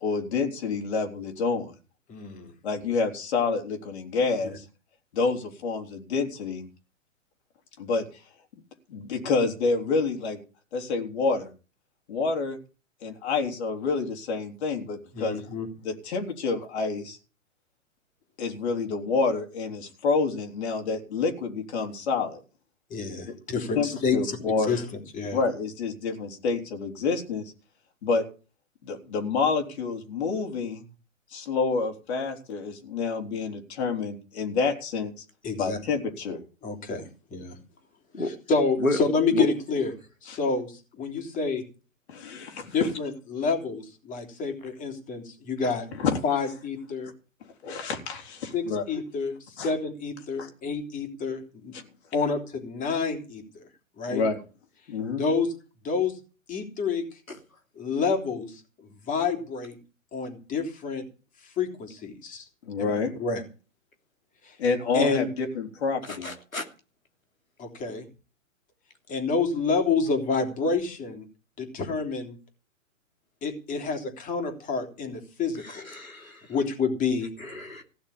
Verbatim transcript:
or density level it's on. Mm. Like you have solid, liquid, and gas. Those are forms of density. But because they're really like, let's say water. Water and ice are really the same thing, but because mm-hmm. the temperature of ice is really the water and it's frozen, now that liquid becomes solid. Yeah, different states of, of existence. Yeah. Right, it's just different states of existence, but the, the molecules moving slower or faster is now being determined in that sense exactly. by temperature. Okay, yeah. So, so let me get it clear. So when you say different levels, like say for instance, you got five ether, six right. ether, seven ether, eight ether, on up to nine ether, right? Right. Mm-hmm. Those those etheric levels vibrate on different frequencies. Right. Right. And all and, have different properties. Okay. And those levels of vibration determine it, it has a counterpart in the physical, which would be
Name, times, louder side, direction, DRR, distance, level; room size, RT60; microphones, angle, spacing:
voice 1, 0.0-1.7 2.6-4.6 5.1-6.7 7.8-8.0 8.9-10.4 10.7-11.5 12.1-12.6 13.0-15.4 15.8-17.2 18.4-22.4 23.7-24.8 25.3-27.5 28.0-28.2 28.8-30.8 31.3-35.2 35.6-36.4 40.3-40.4 42.1-42.9 46.0-46.1 47.6-48.8 49.6-49.7 50.4-50.5 51.7-51.8 54.1-54.4 54.9-55.2 62.7-63.1 64.6-66.3, left 4 dB, 55° left, 4 dB, 3.8 m, -28 dB
voice 2, 2.1-2.5 15.1-15.7 22.9-24.4 24.7-25.4 35.4-35.8 36.6-37.6 38.5-39.9 40.2-41.6 42.7-45.9 46.2-47.1 48.5-51.7 52.1-53.6 54.0-54.2 55.2-55.5 55.8-56.2 56.5-57.0 57.8-59.8 60.1-61.0 61.4-62.5 62.8-62.9 63.2-63.4 64.4-64.6 64.9-65.3 67.6-68.1 69.1-71.3 71.6-72.4 73.4-75.9 76.5-77.3, left 4 dB, 20° left, 4 dB, 3.4 m, -28 dB
voice 3, 66.1-66.6 75.6-76.5 77.4-77.8, left 2 dB, 90° left, 5 dB, 3.0 m, -30 dB
16.5 x 6.6 x 8.6 m, 0.34 s
figure-of-eight pair, 120°, 40 cm